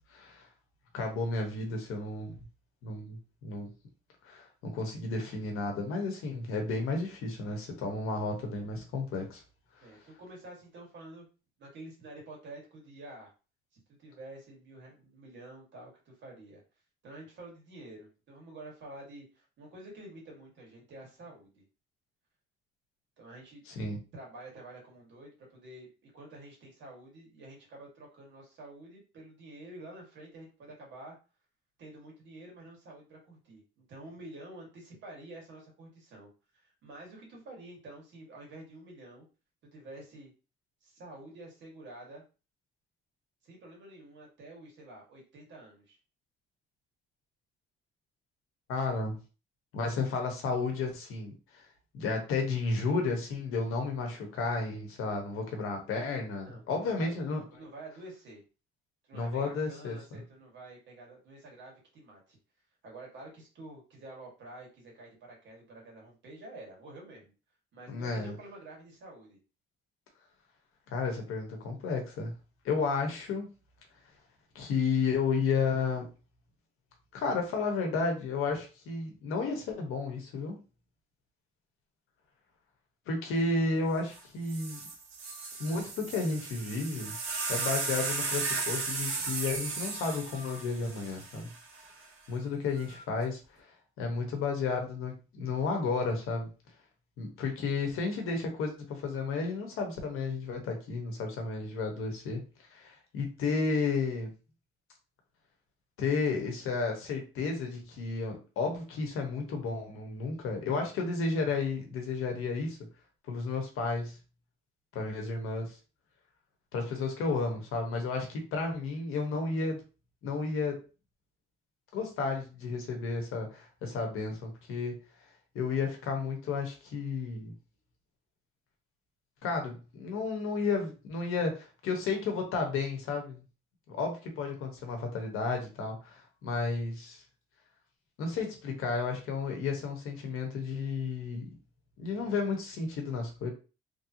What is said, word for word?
Acabou minha vida se eu não, não, não, não conseguir definir nada. Mas assim, é bem mais difícil, né? Você toma uma rota bem mais complexa. É, se eu começasse então falando naquele cenário hipotético de, ah, se tu tivesse mil, re- um milhão, tal, o que tu faria? Então a gente falou de dinheiro. Então vamos agora falar de uma coisa que limita muito a gente é a saúde. Então a gente Sim, trabalha, trabalha como um doido para poder, enquanto a gente tem saúde, e a gente acaba trocando nossa saúde pelo dinheiro, e lá na frente a gente pode acabar tendo muito dinheiro, mas não saúde para curtir. Então um milhão anteciparia essa nossa curtição. Mas o que tu faria então se ao invés de um milhão, tu tivesse saúde assegurada, sem problema nenhum, até os, sei lá, oitenta anos? cara. Mas você fala saúde assim, de- até de injúria, assim, de eu não me machucar e, sei lá, não vou quebrar uma perna. Não, tu não vai, Obviamente, eu não, tu não vai adoecer. Tu não vai não vou pegar adoecer, câncer, só. tu não vai pegar da- doença grave que te mate. Agora, é claro que se tu quiser aloprar e quiser cair de paraquedas e o paraquedas romper, já era, morreu mesmo. Mas não tem nenhum Né? problema grave de saúde. Cara, essa pergunta é complexa. Eu acho que eu ia. Cara, falar a verdade, eu acho que não ia ser bom isso, viu? Porque eu acho que muito do que a gente vive é baseado no pressuposto de que a gente não sabe como é o dia de amanhã, sabe? Muito do que a gente faz é muito baseado no, no agora, sabe? Porque se a gente deixa coisas pra fazer amanhã, a gente não sabe se amanhã a gente vai estar aqui, não sabe se amanhã a gente vai adoecer. E ter, ter essa certeza de que, óbvio que isso é muito bom, nu- nunca. Eu acho que eu desejaria, desejaria isso pelos meus pais, para minhas irmãs, para as pessoas que eu amo, sabe? Mas eu acho que pra mim eu não ia, não ia gostar de, de receber essa, essa bênção, porque eu ia ficar muito, acho que. Cara, não, não ia, não ia, porque eu sei que eu vou estar bem, sabe? Óbvio que pode acontecer uma fatalidade e tal, mas não sei te explicar. Eu acho que é um- ia ser um sentimento de, de não ver muito sentido nas coisas.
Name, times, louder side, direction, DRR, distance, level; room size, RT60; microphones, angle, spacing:
voice 1, 0.1-0.5 0.9-2.4 2.8-3.7 4.2-9.4 23.8-24.0 48.7-49.2 49.7-51.6 51.9-57.4 59.1-60.2 67.9-68.3 70.9-72.3 72.6-73.5 74.5-76.0 77.1-80.6 83.1-84.9 85.6-87.2 87.5-91.5 92.3-93.4 94.0-96.5 97.2-102.4 102.7-104.3 106.0-112.8 113.3-114.2 114.9-115.8 116.7-119.8 120.2-120.8 121.9-124.9 125.5-127.5 129.4-133.4 133.9-137.2 138.2-141.5 142.0-143.5, left 4 dB, 85° left, 3 dB, 1.1 m, -32 dB
voice 2, 9.8-11.3 11.6-13.3 14.0-16.6 17.0-21.6 23.2-23.6 24.1-31.1 31.8-39.2 39.7-40.3 40.8-42.2 43.4-46.0 56.4-57.2 57.5-58.4 59.1-62.4 62.8-67.3 67.7-69.4, right 2 dB, 60° right, -1 dB, 1.6 m, -49 dB
sound 1, 84.1-84.2 84.5-91.9 92.8-93.2, right 4 dB, 90° right, 1.4 m, -35 dB
3.3 x 2.8 x 2.7 m, 0.33 s
cardioid pair, 160°, 21 cm